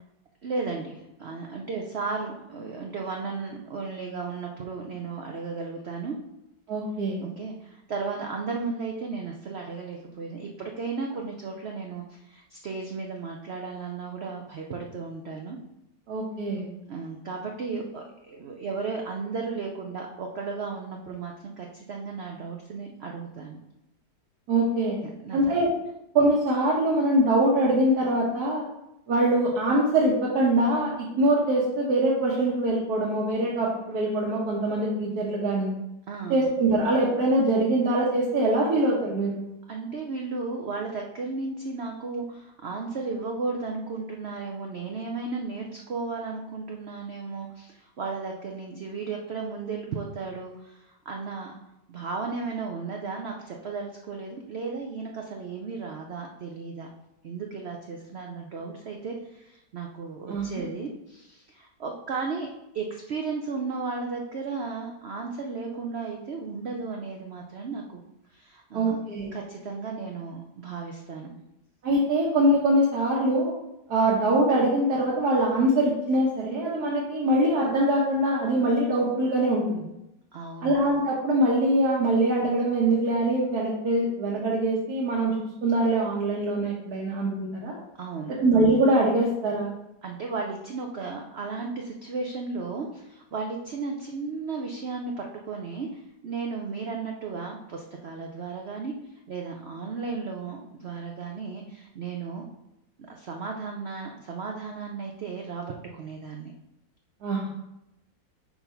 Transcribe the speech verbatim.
లేదండి. ఆహ్, అంటే సార్ అంటే వన్ అండ్ ఓన్లీగా ఉన్నప్పుడు నేను అడగగలుగుతాను. ఓకే. ఓకే. తర్వాత అందరి ముందయితే నేనస్సలు అడగలేకపోయేది. ఇప్పటికైనా కొన్ని చోట్ల నేను స్టేజ్ మీద మాట్లాడాలన్నా గూడా భయపడుతూ ఉంటాను. ఓకే. ఆహ్, కాబట్టి ఆహ్, ఎవరు అందరూ లేకుండా ఒక్కళ్ళుగా ఉన్నప్పుడు మాత్రం ఖచ్చితంగా నా డౌట్స్‌ని అడుగుతాను. ఓకే. నా స అంటే కొన్నిసార్లు మనం డౌట్ అడిగిన తర్వాత వాళ్ళు ఆన్సర్ ఇవ్వకుండా ఇగ్నోర్ చేస్తూ వేరే క్వెషన్‌కి వెళ్ళిపోవడమో, వేరే టాపిక్‌కి వెళ్ళిపోవడమో కొంతమంది టీచర్‌లు గాని ఆ! చేస్తుంటారు. అలా ఎప్పుడైనా జరిగిందా? అలా చేస్తే ఎలా ఫీల్ అవుతారు మీరు? అంటే వీళ్ళు వాళ్ళ దగ్గర నుంచి నాకు ఆన్సర్ ఇవ్వగూడదనుకుంటున్నారేమో, నేనేమైనా నేర్చుకోవాలనుకుంటున్నానేమో వాళ్ళ దగ్గర నుంచి, వీడెక్కడ ముందెళ్ళిపోతాడు అన్న భావన ఏమైనా ఉన్నదా? నాకు చెప్పదలుచుకోలేదు. లేదా ఈయనకసలు ఏమీ రాదా? తెలీదా? ఎందుకిలా చేస్తున్నారన్న డౌట్స్ అయితే నాకు ఆహా! వచ్చేది. ఒ కానీ ఎక్స్‌పీరియన్స్ ఉన్న వాళ్ళ దగ్గర ఆన్సర్ లేకుండా అయితే ఉండదు అనేది మాత్రం నాకు ఆహ్, ఓకే. ఖచ్చితంగా నేను భావిస్తాను. అయితే కొన్ని కొన్ని సార్లు ఆహ్, డౌట్ అడిగిన తర్వాత వాళ్ళు ఆన్సర్ ఇచ్చినా సరే, అది మనకి మళ్ళీ అర్థం కాకుండా అది మళ్ళీ డౌట్‌ఫుల్‌గానే ఉంటుంది. అవును. అలాంటప్పుడు మళ్ళీ ఆహ్, మళ్ళీ అడగడం ఎందుకులే అని వెనక్కి వెనకడుగేసి మనం చూసుకుందాంలే ఆన్‌లైన్‌లోనే ఎక్కడైనా అనుకుంటారా? అవును. లేతే మళ్ళీ కూడా అడిగేస్తారా? అంటే వాళ్ళిచ్చిన ఒక అలాంటి సిట్యుయేషన్‌లో వాళ్ళిచ్చిన చిన్న విషయాన్ని పట్టుకొని నేను మీరన్నట్టుగా పుస్తకాల ద్వారా గాని, లేదా ఆన్‌లైన్‌లో ద్వారా గాని నేను సమాధాన సమాధానాన్నయితే రాబట్టుకునేదాన్ని. ఆహా!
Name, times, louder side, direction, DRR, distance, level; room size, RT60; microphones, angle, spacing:
voice 1, 0.4-6.2 7.2-15.6 16.9-23.6 25.0-25.6 36.1-36.4 39.7-51.6 51.9-56.9 57.2-62.5 62.7-68.0 68.3-69.0 69.3-71.4 80.3-80.8 88.0-88.3 90.0-98.9 99.3-102.4 103.1-106.5, right 4 dB, 90° right, 1 dB, 0.5 m, -34 dB
voice 2, 6.7-7.2 16.1-16.7 24.5-25.0 25.3-25.7 26.1-28.6 29.1-35.7 36.3-39.5 60.3-60.6 68.7-69.3 71.8-73.5 73.9-79.8 80.6-87.7 88.4-89.7 107.2-107.5, right 1 dB, 65° right, -5 dB, 1.5 m, -23 dB
5.5 x 4.6 x 4.4 m, 0.87 s
omnidirectional pair, 1.9 m